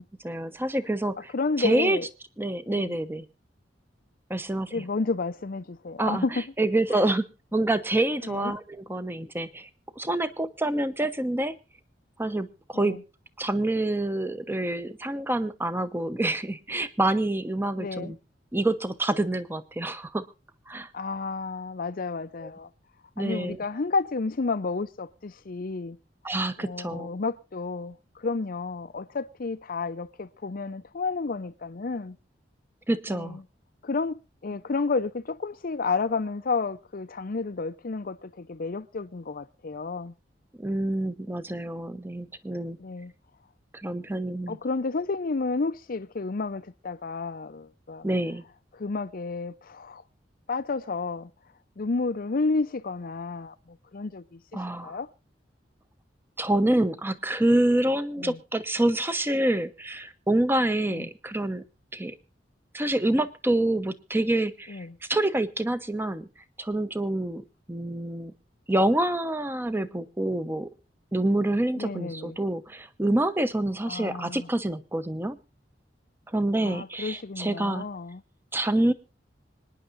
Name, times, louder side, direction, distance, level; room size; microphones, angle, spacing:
voice 1, 0.2-1.3 1.6-2.0 2.4-3.2 4.3-4.8 6.0-7.2 7.5-9.7 10.0-11.5 12.2-13.0 13.4-18.2 18.5-20.3 20.7-20.9 23.2-23.6 26.2-27.2 32.9-33.4 40.6-42.8 43.8-44.6 48.0-48.4 54.5-55.0 56.4-61.6 61.9-62.2 62.7-66.3 66.6-67.4 67.7-68.3 68.7-70.7 71.1-75.4 76.3-77.8 78.5-78.9, right 1 dB, 10° right, 0.9 m, -27 dB
voice 2, 1.3-2.1 2.7-3.0 4.7-6.3 6.9-7.1 8.2-8.5 12.7-13.0 17.8-18.1 20.9-22.7 23.2-26.0 26.6-32.2 33.1-33.4 33.8-34.1 34.4-40.1 42.8-43.1 44.5-48.1 48.7-50.0 50.5-51.3 51.8-55.1 58.2-58.4 60.9-61.1 64.7-65.0 71.8-72.4 73.8-74.5 76.6-78.2, left 4 dB, 50° left, 0.6 m, -31 dB
25.5 x 10.0 x 2.6 m
head